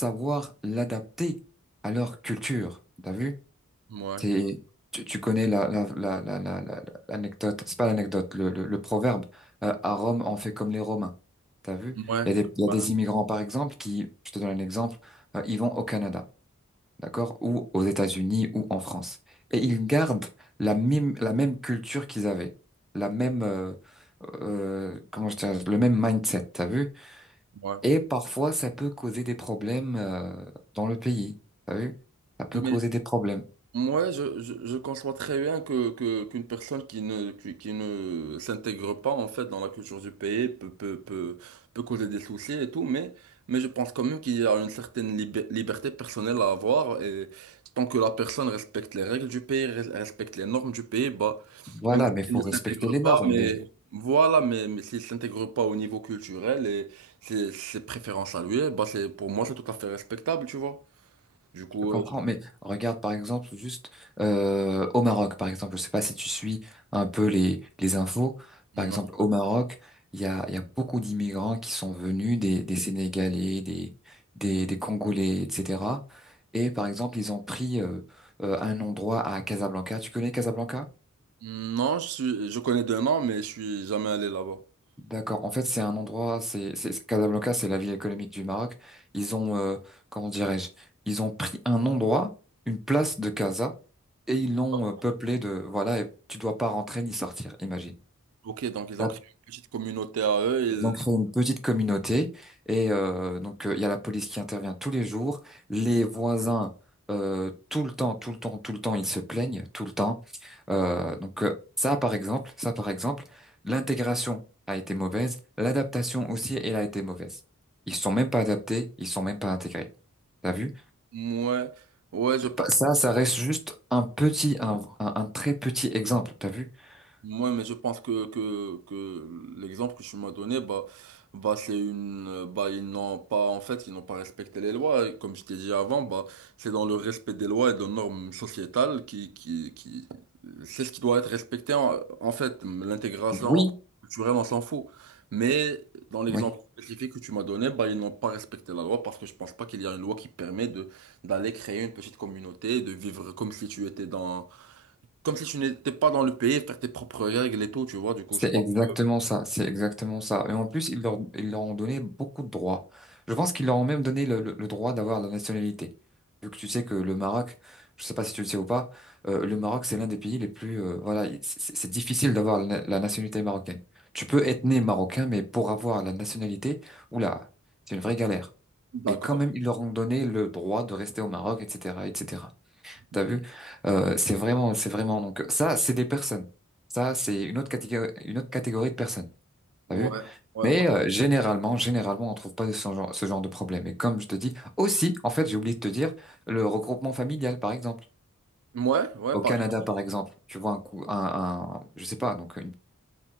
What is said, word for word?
savoir l'adapter à leur culture. T'as vu? Ouais. C'est, tu, tu connais la, la, la, la, la, la- l'anecdote, c'est pas l'anecdote, le, le, le proverbe, euh, à Rome, on fait comme les Romains. T'as vu? Ouais. Il y a des, il y a Ouais. des immigrants, par exemple, qui, je te donne un exemple, euh, ils vont au Canada, d'accord? Ou aux États-Unis ou en France. Et ils gardent la même, la même culture qu'ils avaient, la même, euh, euh, comment je dirais, le même mindset, t'as vu? Ouais. Et parfois, ça peut causer des problèmes, euh, dans le pays, t'as vu? Ça peut Mais causer des problèmes. moi, je, je, je conçois très bien que, que- qu'une personne qui ne, qui, qui ne s'intègre pas en fait dans la culture du pays peut, peut, peut, peut causer des soucis et tout, mais, mais je pense quand même qu'il y a une certaine libé- liberté personnelle à avoir et tant que la personne respecte les règles du pays, res- respecte les normes du pays, bah, même Voilà, mais il s'il faut ne respecter s'intègre les pas, normes. Mais mais voilà, mais, mais s'il ne s'intègre pas au niveau culturel et ses, ses préférences à lui, bah, c'est, pour moi, c'est tout à fait respectable, tu vois. Du je coup, euh, comprends. Mais regarde, par exemple, juste euh, au Maroc, par exemple, je sais pas si tu suis un peu les, les infos. Par exemple, au Maroc, il y a, il y a beaucoup d'immigrants qui sont venus, des, des Sénégalais, des, des, des Congolais, et cetera. Et par exemple, ils ont pris euh, euh, un endroit à Casablanca. Tu connais Casablanca? non, je suis, je connais deux noms, mais je suis jamais allé là-bas. D'accord. En fait, c'est un endroit, c'est, c'est Casablanca, c'est la ville économique du Maroc. Ils ont, euh, comment dirais-je, ils ont pris un endroit, une place de Casa, et ils l'ont euh, peuplé de, voilà, et tu dois pas rentrer ni sortir, imagine. Ok, donc ils ont Là, créé une petite communauté à eux. ils ont Ils... créé une petite communauté, et euh, donc euh, il y a la police qui intervient tous les jours. Les voisins, euh, tout le temps, tout le temps, tout le temps, ils se plaignent, tout le temps. Euh, donc euh, ça, par exemple, ça, par exemple, l'intégration a été mauvaise, l'adaptation aussi, elle a été mauvaise. Ils sont même pas adaptés, ils sont même pas intégrés. T'as vu? Ouais, ouais, je... Pas- Ça, ça reste juste un petit, un, un, un très petit exemple. T'as vu? ouais, mais je pense que, que, que l'exemple que tu m'as donné, bah, bah, c'est une, bah, ils n'ont pas, en fait, ils n'ont pas respecté les lois. Et comme je t'ai dit avant, bah, c'est dans le respect des lois et des normes sociétales qui, qui, qui, c'est ce qui doit être respecté. En, en fait, l'intégration Oui, culturelle, on s'en fout. Mais dans oui. l'exemple spécifique que tu m'as donné, bah, ils n'ont pas respecté la loi parce que je pense pas qu'il y a une loi qui permet de, d'aller créer une petite communauté, de vivre comme si tu étais dans, comme si tu n'étais pas dans le pays, faire tes propres règles et tout, tu vois. Du coup, je C'est pense que... exactement ça, c'est exactement ça. Et en plus, ils leur, ils leur ont donné beaucoup de droits. Je pense qu'ils leur ont même donné le, le- le droit d'avoir la nationalité. Vu que tu sais que le Maroc, je sais pas si tu le sais ou pas, euh, le Maroc, c'est l'un des pays les plus... euh, voilà, c'est c'est- c'est difficile d'avoir la, na- la nationalité marocaine. Tu peux être né marocain, mais pour avoir la nationalité, oula, c'est une vraie galère. Et quand D'accord. même, ils leur ont donné le droit de rester au Maroc, et cetera, et cetera. T'as vu? Euh, c'est vraiment, c'est vraiment, donc, ça, c'est des personnes. Ça, c'est une autre catégorie, une autre catégorie de personnes. T'as vu? Ouais, ouais, ouais. Mais, euh, généralement, généralement, on trouve pas ce genre, ce genre de problème. Et comme je te dis, aussi, en fait, j'ai oublié de te dire, le regroupement familial, par exemple. Ouais, ouais, Au par Canada, exemple. par exemple, tu vois un coup, un, un, je sais pas, donc, une-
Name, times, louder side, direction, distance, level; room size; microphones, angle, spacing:
voice 1, 0.0-1.4 1.8-2.8 3.0-3.3 4.2-4.6 4.9-6.8 7.1-11.1 11.6-12.0 12.3-14.1 14.3-16.2 17.0-19.2 19.5-20.3 20.6-22.5 22.9-23.8 24.3-27.3 27.8-31.3 31.7-31.9 32.5-33.5 51.8-53.5 61.9-62.4 62.6-76.2 76.5-78.0 78.4-80.9 85.0-89.8 90.1-90.7 91.1-92.3 92.7-93.7 94.3-98.0 99.0-99.1 100.7-106.7 107.1-110.2 110.4-114.4 114.7-117.4 117.9-119.9 120.4-120.7 122.6-127.0 143.3-143.7 146.3-146.5 158.4-165.9 166.4-173.8 174.1-177.5 177.9-178.5 179.2-182.5 182.8-186.5 186.9-189.3 189.9-190.1 190.6-198.0 199.3-202.7, equal, ahead, 0.4 m, -28 dB
voice 2, 3.9-4.2 11.9-12.3 12.7-12.8 27.5-27.8 32.5-32.8 33.7-43.1 43.5-53.7 53.9-60.8 61.5-62.0 68.8-69.0 81.4-84.6 94.7-94.8 98.4-99.1 99.5-100.9 110.8-110.9 121.1-121.7 122.1-122.7 127.2-140.1 140.4-143.6 144.2-146.5 146.8-154.7 155.2-158.4 178.9-179.4 189.9-190.2 190.5-190.8 198.7-199.5, right 6 dB, 75° right, 0.4 m, -29 dB
4.2 x 2.1 x 3.7 m
head